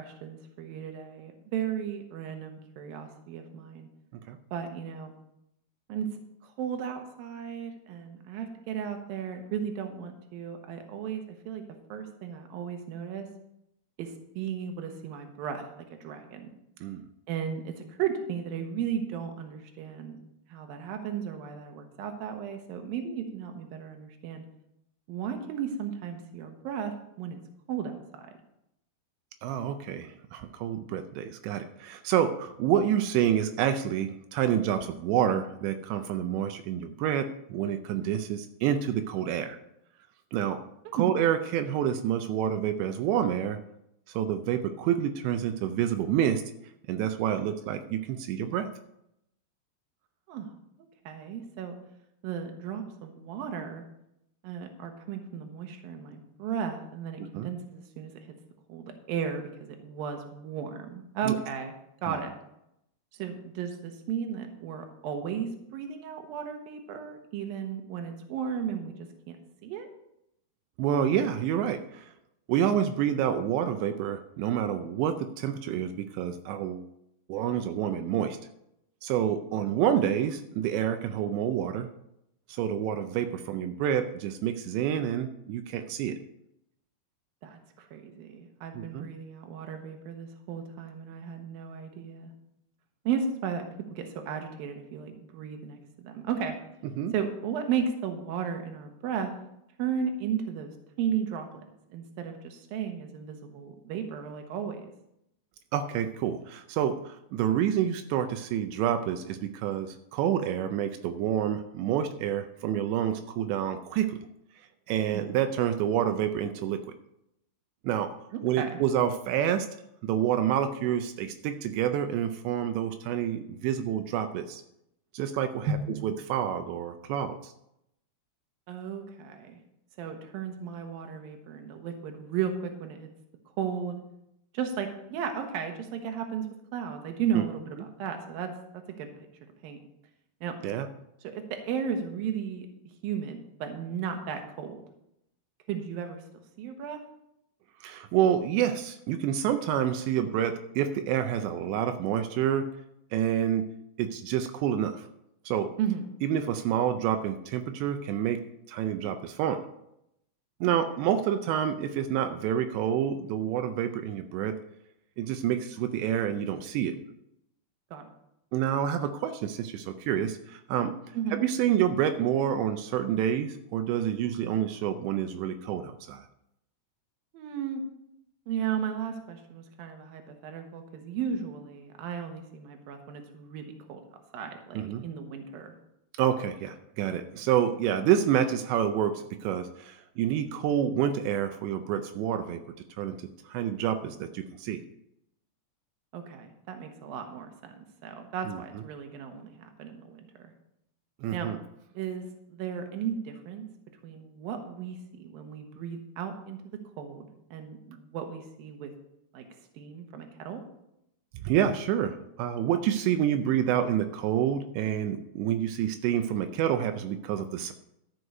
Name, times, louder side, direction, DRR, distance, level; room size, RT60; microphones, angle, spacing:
voice 1, 0.0-3.9 4.5-5.1 5.9-6.1 6.4-11.6 11.9-13.3 14.0-16.5 17.3-20.2 20.5-24.4 25.1-27.4 27.7-28.3 40.9-41.1 50.3-50.5 51.0-51.8 52.2-53.9 54.4-58.3 58.7-61.7 62.0-62.3 63.1-69.4 69.6-69.9 79.7-79.8 87.4-92.3 93.0-96.6 97.1-99.3 99.8-101.6 101.9-104.9 115.1-115.2 118.3-118.8 125.7-125.9 128.7-129.6 130.0-133.1 133.6-134.0 134.5-138.5 139.0-139.1 139.6-139.8 140.4-140.6 141.2-142.7 143.0-144.9 145.7-146.2 146.6-147.0 155.8-156.1 160.6-160.7 167.9-168.1 171.1-171.4 177.3-177.8 178.5-184.0 184.3-185.8 196.1-200.5 201.3-201.5 201.9-203.7 204.0-208.9 209.3-209.4 209.7-210.6, right 7 dB, 65° right, 5 dB, 2.7 m, -35 dB
voice 2, 29.4-39.6 40.3-40.6 41.0-43.6 44.1-46.4 46.9-48.7 57.2-57.5 61.3-61.4 62.1-62.2 70.8-72.1 72.5-76.9 77.3-78.4 79.0-81.9 82.5-86.2 88.7-89.1 97.0-97.1 105.7-114.2 114.9-116.8 117.8-118.1 118.4-119.7 120.0-124.6 125.1-125.7 126.0-127.5 137.3-137.5 140.6-140.9 147.8-152.7 153.1-153.6 154.0-155.1 155.5-155.7 156.2-158.4 158.7-159.6 160.6-164.6 165.2-167.0 168.5-170.9 171.4-176.2 184.8-185.0 186.2-192.6 193.0-193.2 193.5-194.8 198.5-198.6 201.2-201.6 211.4-217.7, right 10 dB, 85° right, 8 dB, 2.9 m, -28 dB
12.5 x 6.4 x 5.4 m, 0.80 s
omnidirectional pair, 5.0 m